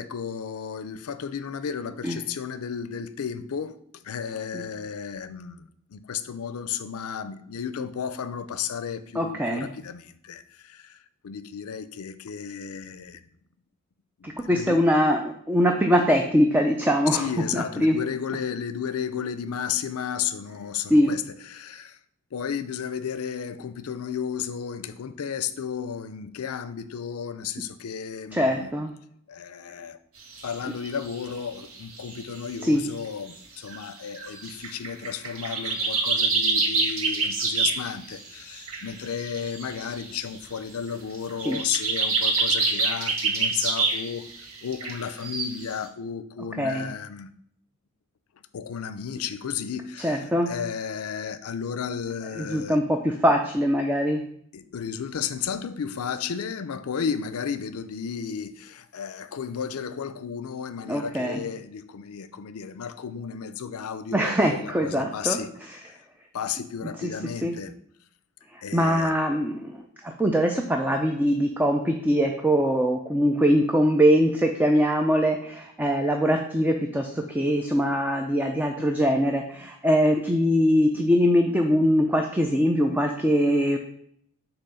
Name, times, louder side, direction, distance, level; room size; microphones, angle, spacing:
voice 1, 0.0-13.2 14.2-14.8 17.1-22.0 22.3-28.7 29.3-30.0 30.4-44.2 44.6-47.3 48.5-52.8 54.5-65.5 65.8-65.9 66.3-67.7 68.6-69.1, left 7 dB, 80° left, 0.5 m, -33 dB
voice 2, 9.1-9.7 14.2-17.3 17.5-18.0 20.9-21.1 28.3-28.9 32.6-32.8 41.4-41.6 46.6-46.9 50.0-50.5 52.4-54.2 60.9-61.4 64.1-65.4 67.4-67.5 68.5-83.8, equal, 10° right, 0.4 m, -22 dB
sound 1, 30.3-30.5 30.8-31.2 31.8-32.2 32.7-32.8 33.7-33.8 34.1-38.2 38.5-40.2 41.1-45.7, right 4 dB, 70° right, 1.1 m, -26 dB
6.8 x 3.0 x 5.5 m
head